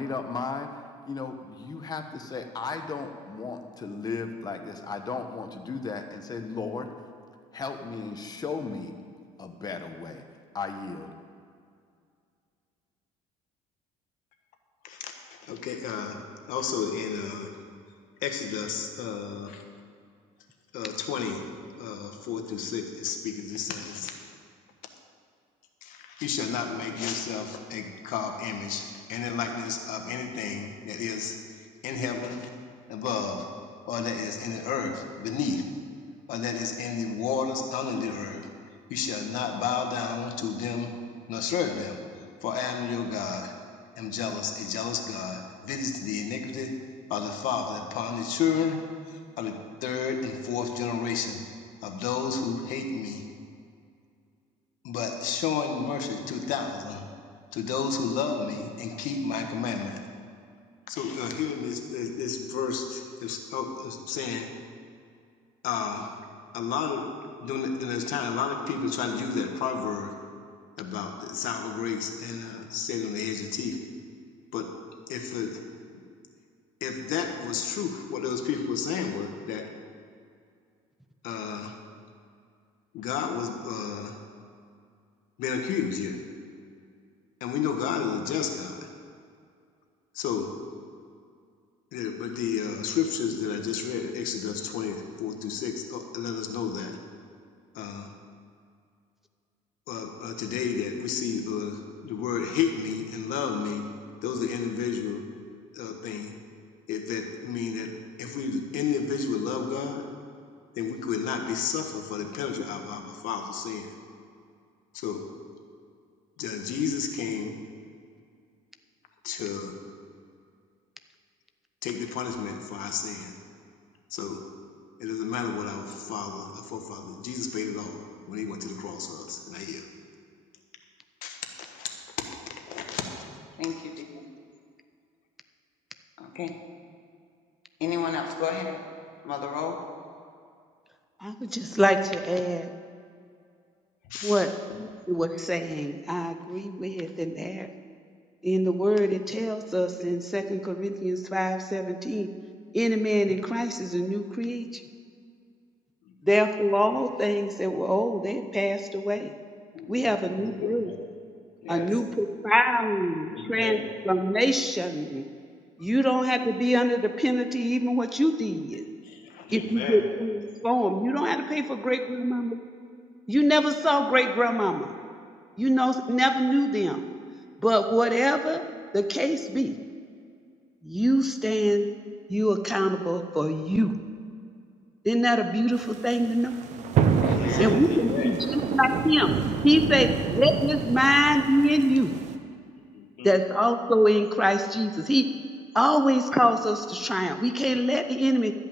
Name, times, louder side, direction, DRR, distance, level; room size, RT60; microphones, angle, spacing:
voice 1, 0.0-6.9 7.5-8.9 9.4-10.2 10.5-11.1, left 4 dB, 30° left, 6 dB, 1.1 m, -35 dB
voice 2, 14.8-16.2 16.5-17.5 18.2-19.6 20.7-21.4 21.8-24.2 25.8-32.5 32.9-33.5 33.9-35.7 36.3-38.5 38.9-40.9 41.3-42.0 42.4-43.5 44.0-46.7 47.1-51.4 51.8-53.2 54.8-57.0 57.5-60.0 60.9-64.5 65.6-66.1 66.5-70.1 70.8-73.8 74.5-74.8 75.1-75.6 76.8-79.7 81.2-81.8 82.9-84.2 85.4-86.2 87.4-88.8 90.1-90.5 91.9-97.0 97.7-98.1 99.9-103.9 104.2-105.3 105.7-106.3 106.9-110.1 110.7-113.9 114.9-115.3 116.4-117.6 119.2-119.7 121.8-123.3 124.1-124.4 125.0-129.9 131.2-133.3 133.6-134.1 136.2-136.6 137.8-138.8 139.2-139.8 144.1-144.8 156.2-156.3 159.7-161.0 161.6-162.0 163.3-163.9 169.0-170.0 187.2-188.4 192.9-193.4, left 7 dB, 80° left, 4 dB, 1.3 m, -32 dB
voice 3, 141.2-142.7 144.2-144.5 144.8-147.7 148.4-152.3 152.7-154.8 156.3-159.3 159.9-160.9 161.7-163.8 164.0-165.2 165.8-168.8 169.5-172.6 173.3-174.9 175.6-177.0 177.6-178.6 178.9-179.8 180.8-181.9 182.3-183.9 185.0-186.5 187.6-189.3 189.6-192.1 193.2-195.3 195.7-198.5, equal, ahead, 6 dB, 0.6 m, -24 dB
sound 1, 185.8-192.4, right 7 dB, 60° right, 0.9 m, -28 dB
12.5 x 5.6 x 8.9 m, 2.2 s
cardioid pair, 105°, 14 cm